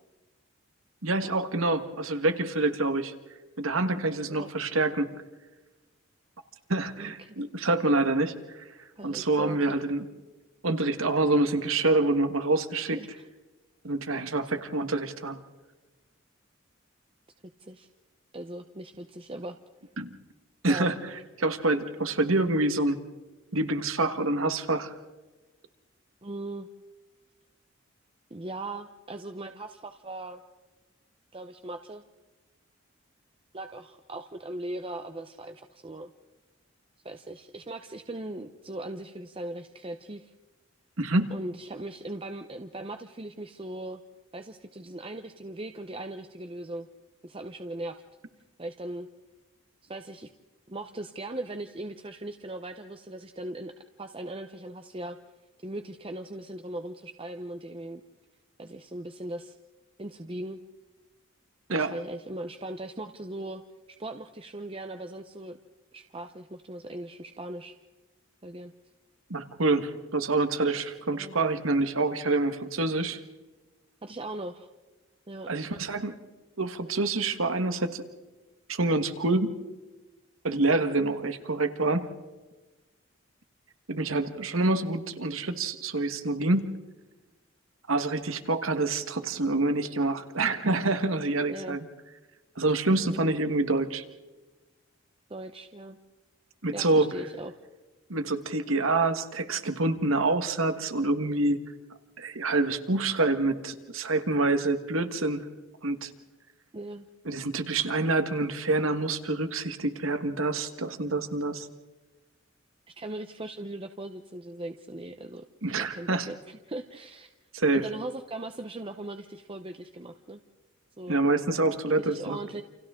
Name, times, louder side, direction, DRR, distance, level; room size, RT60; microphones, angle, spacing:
voice 1, 1.0-3.1 3.6-5.1 6.7-8.6 9.0-10.1 10.6-13.0 13.8-15.4 20.0-20.1 20.6-23.0 23.5-24.9 41.0-41.3 61.7-61.9 69.3-73.2 75.5-76.1 76.6-78.0 78.7-79.5 80.4-82.1 83.9-86.7 87.9-91.8 92.6-94.0 96.6-97.1 98.1-101.6 102.2-105.4 105.8-106.1 107.2-111.7 115.6-116.3 117.5-117.9 121.1-122.4, right 2 dB, 80° right, 8 dB, 1.6 m, -27 dB
voice 2, 7.0-7.4 9.0-9.8 12.9-13.3 17.6-17.9 18.3-19.6 20.7-20.9 26.2-26.7 28.3-30.4 31.3-32.0 33.5-36.1 37.0-40.3 41.3-44.0 44.3-46.9 47.2-48.0 48.6-49.1 49.8-50.3 50.7-53.7 54.0-55.2 55.6-58.0 58.6-59.5 60.0-60.6 61.7-63.6 64.0-65.6 65.9-67.7 68.4-68.7 71.1-71.4 74.0-74.7 75.3-75.5 91.5-91.8 95.3-96.0 96.7-97.5 106.7-107.1 113.0-115.4 115.8-117.3 117.7-120.4 121.0-121.2 122.0-122.6, right 1 dB, 25° right, 6 dB, 0.7 m, -39 dB
29.0 x 28.0 x 3.7 m, 1.2 s
head